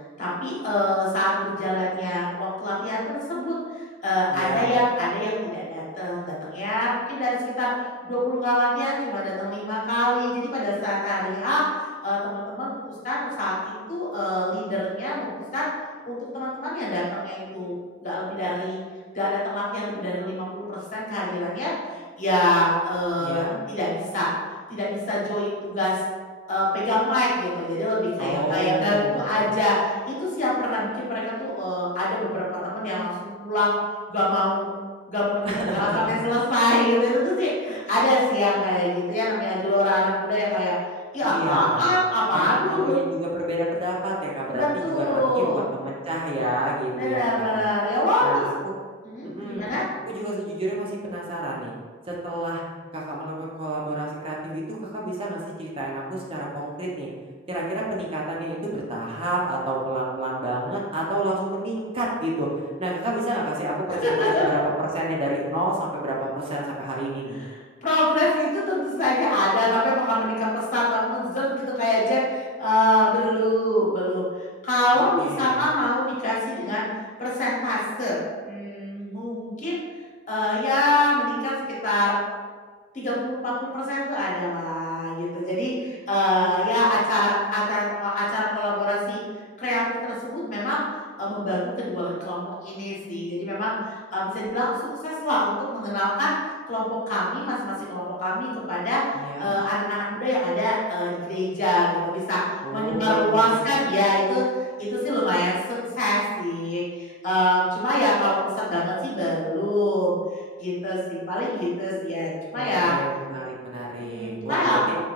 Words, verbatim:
Tapi, eee, saat berjalannya waktu latihan tersebut, eee, ada Iya. yang ada yang tidak dateng, datengnya mungkin dari sekitar dua puluh kali latihan cuma dateng lima kali. Jadi pada saat hari H, eee, teman-teman memutuskan saat itu, eee, leader-nya memutuskan untuk teman-teman yang datangnya itu nggak lebih dari nggak datang latihan lebih dari lima puluh persen kehadirannya, ya, eee, Iya. tidak bisa tidak bisa join tugas, eee, pegang mic gitu. Jadi lebih kayak kayak ganggu Oh. aja. Itu sih yang pernah bikin mereka tuh, eee, ada beberapa temen yang langsung pulang, nggak mau nggak mau dengerin sampai selesai gitu. Itu sih ada sih yang kayak gitu ya, namanya gelora anak muda yang kayak, "Ih Iya, apaan apaan lu?" namanya juga berbeda pendapat ya Kak, berarti juga mungkin buat Betul. memecah ya, gitu ya Bener Kak. bener, ya Nah walaupun aku mhm, mhm, gimana? aku juga sejujurnya masih penasaran nih, setelah Kakak melakukan kolaborasi kreatif itu Kakak bisa nggak sih ceritain aku secara konkret nih, kira-kira peningkatannya itu bertahap atau pelan-pelan banget atau langsung meningkat gitu? Nah Kakak bisa nggak kasih aku persentase berapa persennya dari nol sampai berapa persen sampai hari ini nih? Progres itu tentu saja ada, tapi apakah meningkat pesat langsung gitu kayak jet, eee, belum belum. Kalau Oke. misalkan mau dikasih dengan persentase, mmm, mungkin, eee, ya meningkat sekitar tiga puluh, empat puluh persen tuh ada lah gitu. Jadi, eee, ya acara acara acara kolaborasi kreatif tersebut memang, eee, membantu kedua kelompok ini sih. Jadi memang, eee, bisa dibilang sukses lah untuk mengenalkan kelompok kami, masing-masing kelompok kami kepada, Iya. eee, anak-anak muda yang ada, eee, di gereja gitu. Bisa menyebarluaskan Oh. ya itu itu sih lumayan sukses sih. Eee, cuma ya kalau pesat banget sih belum, gitu sih. Paling gitu sih ya, cuma ya Oke, menarik menarik. mhm, cuma Wah ya berarti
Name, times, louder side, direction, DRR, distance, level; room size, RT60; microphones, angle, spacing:
voice 1, 0.2-12.7 13.0-15.7 16.0-17.7 18.0-18.8 19.1-24.3 24.7-26.0 26.5-33.8 34.1-34.7 35.1-35.4 35.7-40.7 41.1-43.0 44.5-45.6 46.9-48.4 49.0-49.9 64.0-64.5 67.4-67.5 67.8-79.8 80.3-81.6 81.8-82.2 82.9-90.8 91.2-94.7 95.0-99.0 99.4-113.0 114.0-114.8, left 1 dB, 40° left, -5 dB, 1.0 m, -25 dB
voice 2, 4.3-4.7 23.2-23.6 28.2-29.4 35.4-36.2 37.7-37.8 41.2-41.9 42.3-47.6 48.2-48.7 49.2-49.8 50.1-51.7 52.1-52.6 52.9-57.1 57.5-67.4 74.9-75.6 99.1-99.5 102.6-103.6 112.5-115.0, right 1 dB, 30° right, -3 dB, 0.5 m, -29 dB
3.7 x 2.8 x 3.0 m, 1.5 s
head